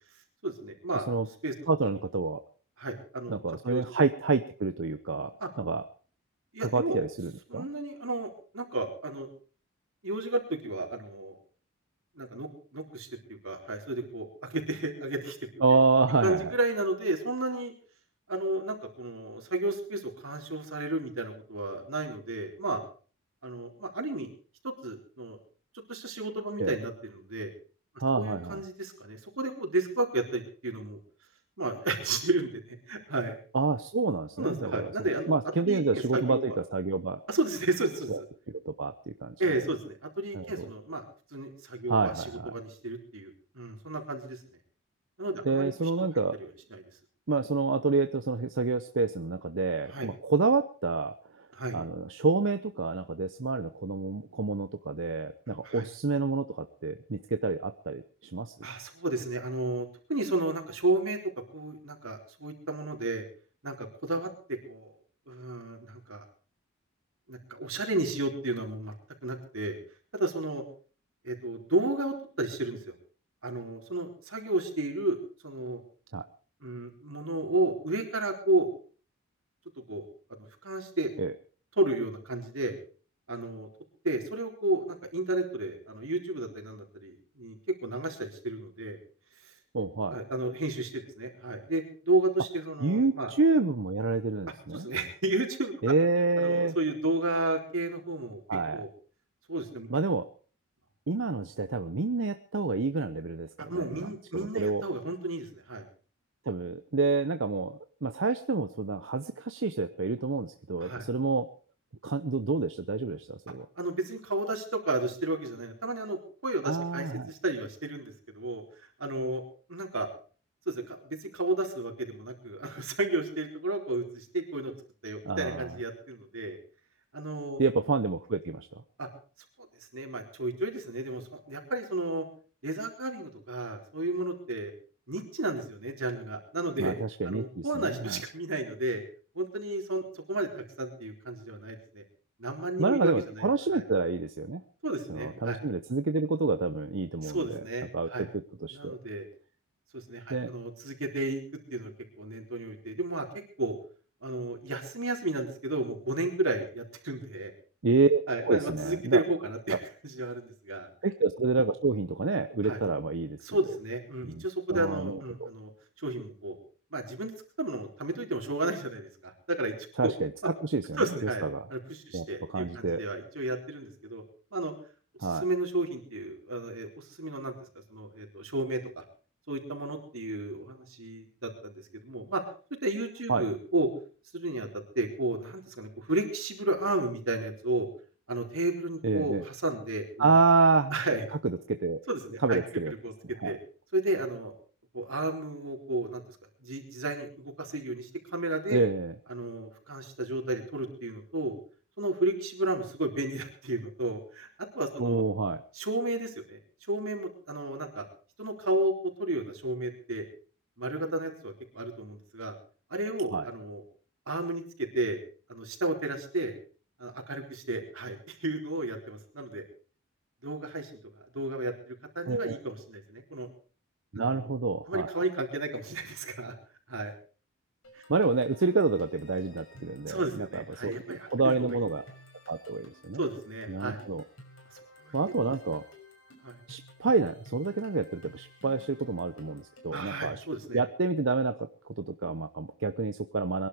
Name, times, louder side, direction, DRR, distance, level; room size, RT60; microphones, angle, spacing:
voice 1, 0.4-1.5 2.8-3.4 3.7-3.8 5.4-5.5 6.5-7.0 7.5-9.3 10.0-11.4 12.2-15.4 16.2-17.7 18.3-22.8 23.4-24.3 24.6-25.4 25.9-27.5 28.2-31.0 31.6-33.4 34.4-35.3 35.6-36.6 37.3-38.1 39.4-41.0 41.3-44.4 45.2-45.7 46.0-46.1 46.7-46.8 49.9-50.1 51.5-51.8 55.6-55.9 58.6-61.2 61.5-63.3 63.6-64.3 64.7-64.9 65.3-66.2 67.3-68.9 69.2-69.8 70.1-70.6 71.2-72.9 73.4-75.2 75.4-75.8 76.6-78.7 79.9-80.1 80.6-81.1 81.8-82.8 83.3-83.7 84.0-89.0 90.1-93.3 94.7-95.7 96.4-98.4 98.7-98.9 99.5-99.9 103.6-105.8 110.8-111.0 113.8-118.6 119.0-119.4 119.7-120.1 120.7-124.7 125.0-126.6 127.1-127.6 129.0-129.1 129.9-132.2 132.6-134.7 135.1-136.9 137.2-139.0 139.3-142.0 142.4-143.5 143.7-143.8 144.8-145.6 147.2-148.3 148.7-149.3 150.1-151.4 151.7-151.9 152.2-153.2 153.6-153.7 154.2-157.5 158.3-159.8 160.1-160.9 162.6-162.8 163.4-165.7 166.0-166.6 166.9-167.3 167.6-169.7 170.0-170.1 171.0-171.4 171.7-174.2 174.5-174.7 175.4-177.5 177.9-179.0 179.5-182.4 182.8-183.9 184.3-184.7 185.0-187.9 188.3-190.4 190.9-191.2 192.1-192.6 192.9-193.1 193.4-193.6 193.9-194.5 194.9-196.2 196.6-198.8 199.3-201.6 202.0-204.5 204.7-205.2 205.8-206.6 206.9-208.0 208.4-208.9 209.2-210.3 210.8-212.5 212.9-213.8 214.3-214.6 214.9-215.2 215.5-216.5 217.0-219.6 220.4-220.9 221.3-223.5 224.2-224.5 224.9-226.5 226.9-227.1 227.9-228.0 230.1-231.8 233.2-234.0 235.0-235.1 236.4-236.6 239.9-240.8, right 2 dB, 90° right, 3 dB, 4.1 m, -32 dB
voice 2, 1.7-2.4 3.3-5.3 5.6-5.8 6.6-7.7 15.6-16.5 26.6-26.7 28.0-28.6 33.5-37.2 38.1-38.2 38.7-39.6 40.3-40.6 41.9-42.5 45.4-46.4 47.3-51.5 51.7-58.0 58.3-58.5 76.1-76.2 81.2-81.3 89.7-90.2 92.8-94.9 95.8-96.7 98.5-98.8 99.9-100.2 101.1-104.8 106.5-111.5 112.0-113.7 116.6-117.3 125.2-125.8 127.6-128.8 136.8-138.2 142.8-144.6 145.1-147.6 147.9-148.3 148.6-149.0 150.3-150.5 157.8-159.2 159.7-159.8 161.0-163.4 164.2-164.4 164.7-165.5 170.0-171.1 171.4-171.7 172.1-173.0 175.2-175.4 183.3-183.5 189.0-189.4 190.2-191.0 191.4-192.0 192.4-192.9 193.4-193.5 198.7-199.1 205.0-205.6 213.3-213.5 222.3-222.6 224.1-225.2 228.1-232.0 232.5-233.2 233.7-234.2 235.1-235.8 236.7-240.4 240.7-241.7 242.0-243.7, right 3 dB, 65° right, 10 dB, 0.8 m, -28 dB
sound 1, 227.8-240.1, left 1 dB, 75° left, 6.0 m, -55 dB
22.5 x 11.5 x 4.8 m, 0.39 s
head